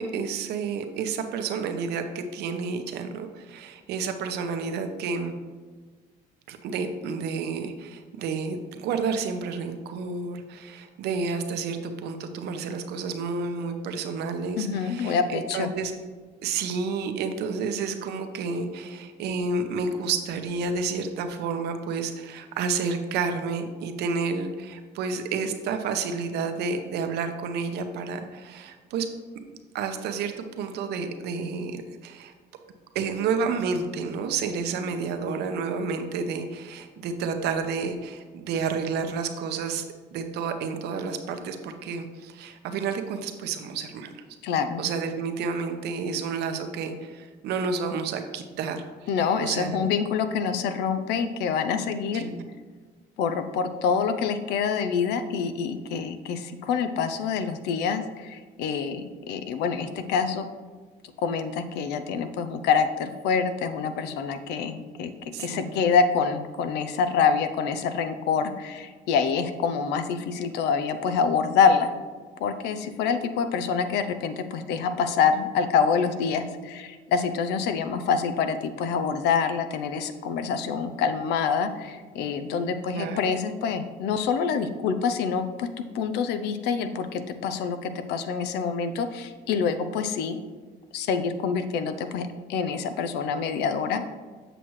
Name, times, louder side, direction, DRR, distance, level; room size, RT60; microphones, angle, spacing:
voice 1, 0.0-5.3 6.5-15.9 16.4-29.1 29.7-32.3 32.9-39.8 40.1-44.1 44.8-49.1 49.4-49.9 52.1-52.4 65.3-65.8 82.9-83.2, right 5 dB, 80° right, 6 dB, 0.8 m, -30 dB
voice 2, 14.6-15.7 44.4-44.8 49.1-52.3 53.2-60.4 61.2-71.9 72.4-85.7 85.9-90.4 90.9-94.1, left 6 dB, 85° left, 9 dB, 0.6 m, -26 dB
7.7 x 6.0 x 3.1 m, 1.5 s
cardioid pair, 110°, 17 cm